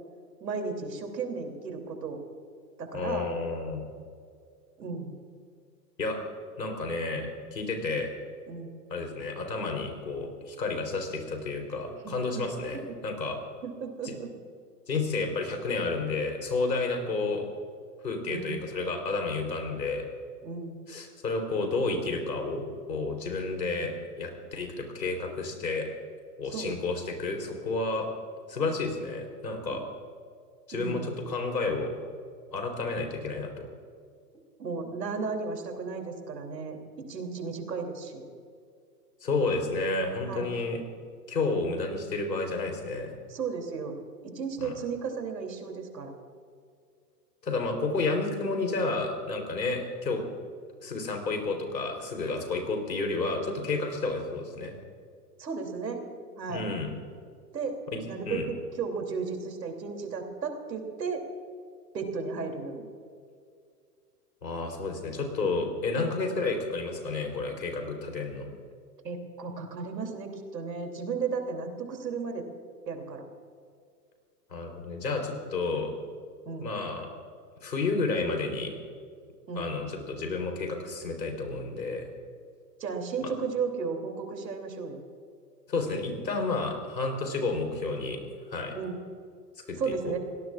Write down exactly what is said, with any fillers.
毎日一生懸命生きることだかあら、あ。うん、いや、なんかね、聞いてて、うん、あれですね、頭にこう、光が差してきたというか、感動しますね。なんか、じ、人生やっぱりひゃくねんあるんで、壮大なこう、風景というか、それが頭に浮かんで、うん、それをこう、どう生きるかを、こう、自分でやっていくというか、計画して、こう、進そ行していく。そこは、素晴らしいですね。なんか、う、自分もちょっと考うん、えを改めないといけないなと。もうなあなあにはしたくないですからね。一日短いですし。そうですね。本当はい。に、今日を無駄にしてる場合じゃないですね。そうですよ。一日の積み重ねが一生ですから。ただまあ、ここやみくもにじゃあ、なんかね、今日すぐ散歩行こうとか、すぐあそこ行こうっていうよりは、ちょっと計画した方がいいそうですね。そうですね。はい。うん。で、いきなるべくうん。今日も充実した一日だったって言って、ベッドに入るように。ああ、そうですね。ちょっと、え、何ヶ月くらいかかりますかね、これ、計画立てんの。結構かかりますね、きっとね。自分でだって納得するまでやるから。なるほどね。じゃあちょっと、うん、まあ、冬ぐらいまでに、うん。あの、ちょっと自分も計画進めたいと思うんで、じゃあ進まあ、捗状況を報告し合いましょうよ。そうですね。一旦まあ、半年後を目標に、はい、うん。作っていそうですね。こう。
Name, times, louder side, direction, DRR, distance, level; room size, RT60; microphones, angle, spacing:
voice 1, 0.4-2.2 2.8-3.3 4.8-5.1 8.5-8.8 12.0-12.4 12.7-13.0 13.6-14.3 18.3-18.6 20.4-20.9 26.4-26.8 29.7-29.8 30.7-31.1 34.6-38.3 40.3-40.5 43.3-44.0 44.2-46.2 55.4-56.0 56.4-56.7 57.5-57.8 58.1-61.2 61.9-62.9 66.0-66.2 69.0-72.4 72.9-73.3 76.5-76.7 79.5-79.7 82.8-85.0 88.7-89.0 89.8-90.2, right 5 dB, 80° right, 4 dB, 3.1 m, -34 dB
voice 2, 2.9-3.8 6.0-6.2 6.6-8.1 8.9-13.4 14.0-14.1 14.9-17.4 18.0-20.0 20.9-22.6 22.9-25.9 26.4-28.1 28.5-29.8 30.7-31.0 31.3-31.9 32.5-33.6 39.2-40.8 41.3-43.1 44.6-44.7 47.4-50.3 50.8-54.7 56.5-56.9 57.9-58.5 64.4-68.5 74.5-75.9 76.6-77.1 77.6-78.7 79.6-82.1 83.2-83.3 85.7-88.2 88.5-88.7 89.7-90.1, left 3 dB, 85° left, 3 dB, 3.8 m, -31 dB
29.5 x 17.5 x 2.4 m, 2.2 s
hypercardioid pair, 110°, 49 cm